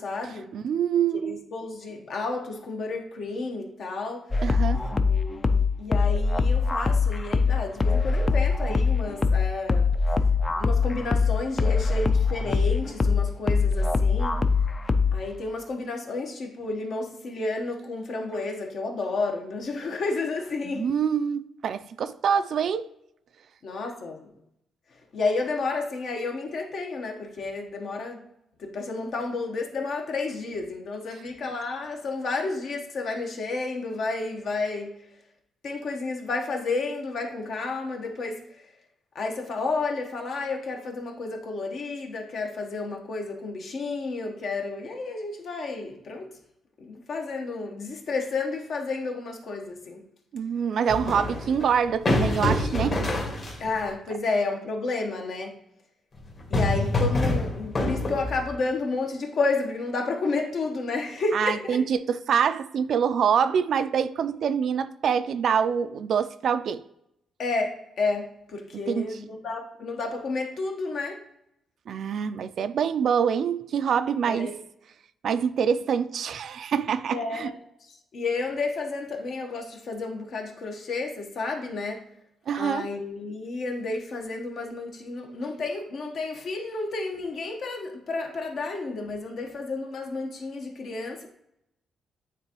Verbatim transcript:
sabe? Hum. Aqueles bolos de altos com buttercream e tal. Aham. E aí eu faço, e aí, ah, de vez em quando eu invento aí umas, é, umas combinações de recheio diferentes, umas coisas assim. Aí tem umas combinações tipo limão siciliano com framboesa, que eu adoro. Então, tipo, coisas assim. Hum, parece gostoso, hein? Nossa. E aí eu demoro assim, aí eu me entretenho, né? Porque demora, pra você montar um bolo desse, demora três dias. Então você fica lá, são vários dias que você vai mexendo, vai, vai... Tem coisinhas, vai fazendo, vai com calma, depois... Aí você fala, olha, fala, ah, eu quero fazer uma coisa colorida, quero fazer uma coisa com bichinho, quero... E aí a gente vai, pronto, fazendo, desestressando e fazendo algumas coisas assim. Hum, mas é um hobby que engorda também, eu acho, né? Ah, pois é, é um problema, né? E aí, como... por isso que eu acabo dando um monte de coisa, porque não dá pra comer tudo, né? Ah, entendi. Tu faz assim pelo hobby, mas daí quando termina, tu pega e dá o, o doce pra alguém. É, é, porque não dá, não dá pra comer tudo, né? Ah, mas é bem bom, hein? Que hobby mais, é. mais interessante. É. E eu andei fazendo também, eu gosto de fazer um bocado de crochê, você sabe, né? Uhum. Aí andei fazendo umas mantinhas. Não tenho, não tenho filho, não tenho ninguém pra, pra, pra dar ainda, mas andei fazendo umas mantinhas de criança.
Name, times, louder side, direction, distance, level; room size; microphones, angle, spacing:
voice 1, 0.0-0.5 1.1-4.3 4.7-14.4 15.1-20.9 23.6-24.3 25.1-28.2 28.6-35.0 35.6-38.7 39.1-46.3 46.8-50.0 53.6-55.6 56.5-61.8 67.4-71.2 74.3-74.6 77.1-77.6 77.9-82.0 82.5-91.3, left 3 dB, 65° left, 1.2 m, -31 dB
voice 2, 0.5-1.4 4.4-4.8 20.7-22.9 50.3-53.0 61.3-66.8 68.9-69.2 71.9-74.5 75.2-77.5 82.5-82.9, right 7 dB, 65° right, 0.4 m, -25 dB
sound 1, 4.3-15.3, left 4 dB, 30° left, 0.4 m, -23 dB
sound 2, 50.9-53.8 56.2-58.5, left 2 dB, 45° left, 1.7 m, -26 dB
9.1 x 3.7 x 3.0 m
cardioid pair, 100°, 0 cm